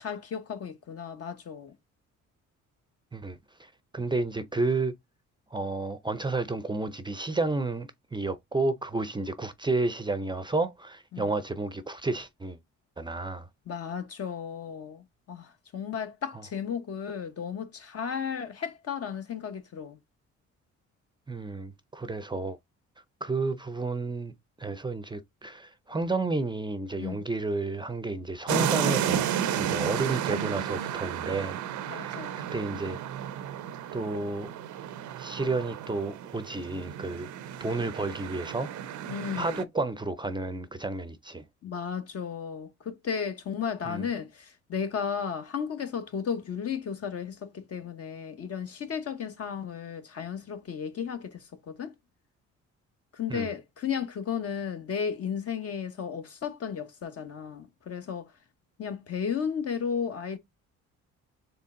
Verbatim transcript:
잘 기억하고 있구나. 맞아. 음. 근데 이제 그, 어, 얹혀 살던 고모집이 시장이었고, 그곳이 이제 국제시장이어서 음, 영화 제목이 국제시장이잖아. 맞아. 아, 정말 딱 어, 제목을 너무 잘 했다라는 생각이 들어. 음, 그래서 그 부분에서 이제 황정민이 이제 음, 연기를 한 게 이제 성장해서 이제 어른이 되고 나서부터인데, 맞아. 그때 이제 또 시련이 또 오지. 그 돈을 벌기 위해서 음. 파독광부로 가는 그 장면 있지. 맞아. 그때 정말 음, 나는 내가 한국에서 도덕 윤리 교사를 했었기 때문에 이런 시대적인 상황을 자연스럽게 얘기하게 됐었거든? 음, 근데 그냥 그거는 내 인생에서 없었던 역사잖아. 그래서 그냥 배운 대로 아이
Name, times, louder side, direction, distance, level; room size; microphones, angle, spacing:
voice 1, 0.0-1.7 11.1-11.3 13.7-20.0 27.0-27.2 29.7-29.9 31.9-32.4 39.1-39.7 41.6-51.9 53.1-58.3 58.8-60.4, left 7 dB, 50° left, 1.0 m, -34 dB
voice 2, 3.1-4.9 5.5-12.6 13.0-13.5 21.3-22.6 23.2-24.3 24.6-29.2 29.6-32.2 32.5-33.0 33.9-34.5 35.2-37.3 37.6-38.7 39.4-41.4 43.8-44.1 53.3-53.5, right 3 dB, 15° right, 0.5 m, -31 dB
sound 1, 28.5-39.6, right 10 dB, 75° right, 0.6 m, -32 dB
4.3 x 3.4 x 3.6 m
cardioid pair, 90°, 30 cm